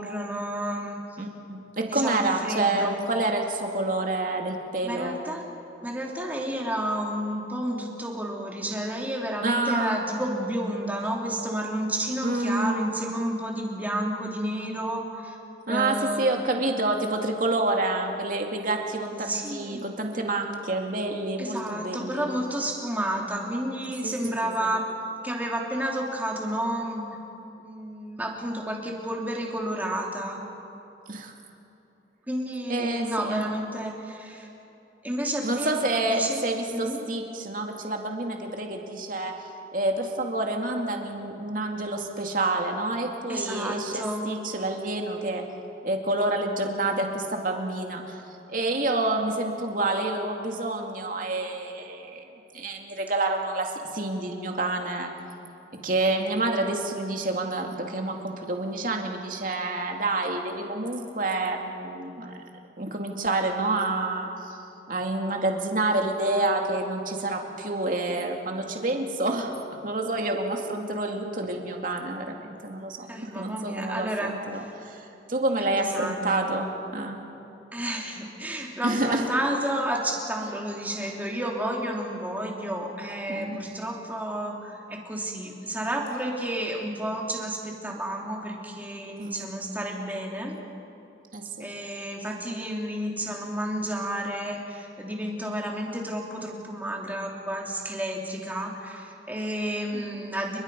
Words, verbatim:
Corrono, Mh-mh. E diciamo com'era? Cioè, freddo. qual era il suo colore del Ma in realtà pelo? ma in realtà lei era un po' un tutto colori, cioè lei è veramente era tipo Ah. bionda, no, questo marroncino chiaro Mh. insieme a un po' di bianco, di nero, Ah, sì, sì, ho uhm capito, tipo tricolore, quelle quei gatti con tanti Sì. con tante macchie, belli, molto Esatto, però belli. molto sfumata, quindi Sì, sì, sì, sembrava sì. che aveva appena toccato, no, mhmm, appunto qualche polvere colorata. Quindi Eh, no, sì, eh. veramente e invece a Non so te se se hai dice visto mh-mh. Stitch, no, che c'è la bambina che prega e dice, ehm: "Per favore mandami un un angelo speciale", no, e poi esce Esatto. Stitch, l'alieno che, ehm, colora le giornate a questa bambina. E io mi sento uguale, io avevo bisogno, ehm, e mi regalarono la Si Cindy, il mio cane, che mia madre adesso mi dice quando perché mo' ha compiuto quindici anni, mi dice: "Dai, devi comunque, mhmm, incominciare, no, a a immagazzinare l'idea che non ci sarà più", e quando ci penso non lo so io come affronterò il lutto del mio cane, veramente, non lo so, Eh, non mamma so mia. come lo Allora affronterò. Tu come l'hai esatto. affrontato? Eh. L'ho affrontato accettandolo, dicendo: "Io voglio, non voglio, eh, Mh. purtroppo è così". Sarà pure che un po' ce l'aspettavamo perché iniziò a non Mh. stare bene, Eh, sì. ehm, infatti di iniziò a non mangiare, diventò veramente troppo, troppo magra, quasi scheletrica, ehm, Mh. addi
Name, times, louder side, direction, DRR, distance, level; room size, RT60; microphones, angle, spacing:
voice 1, 0.0-1.0 1.9-3.0 4.8-5.4 5.8-15.4 15.7-16.4 19.2-19.8 21.4-24.9 25.2-27.0 27.6-30.4 32.3-34.5 35.0-37.0 43.3-44.3 73.1-74.7 75.6-76.4 77.7-90.6 91.6-100.6, right 1 dB, 10° right, -1 dB, 2.8 m, -31 dB
voice 2, 1.2-5.2 6.7-6.8 9.4-10.0 12.2-12.8 15.7-22.2 24.0-24.7 31.1-31.3 32.7-33.4 35.4-39.4 39.7-45.4 45.8-48.2 48.5-52.3 52.5-55.1 55.8-62.4 62.8-64.6 64.9-69.6 69.8-77.2 78.8-79.3 83.3-83.6 89.2-89.6 91.3-91.7 99.9-100.1, right 2 dB, 50° right, 2 dB, 2.4 m, -28 dB
29.5 x 22.5 x 5.4 m, 2.9 s
head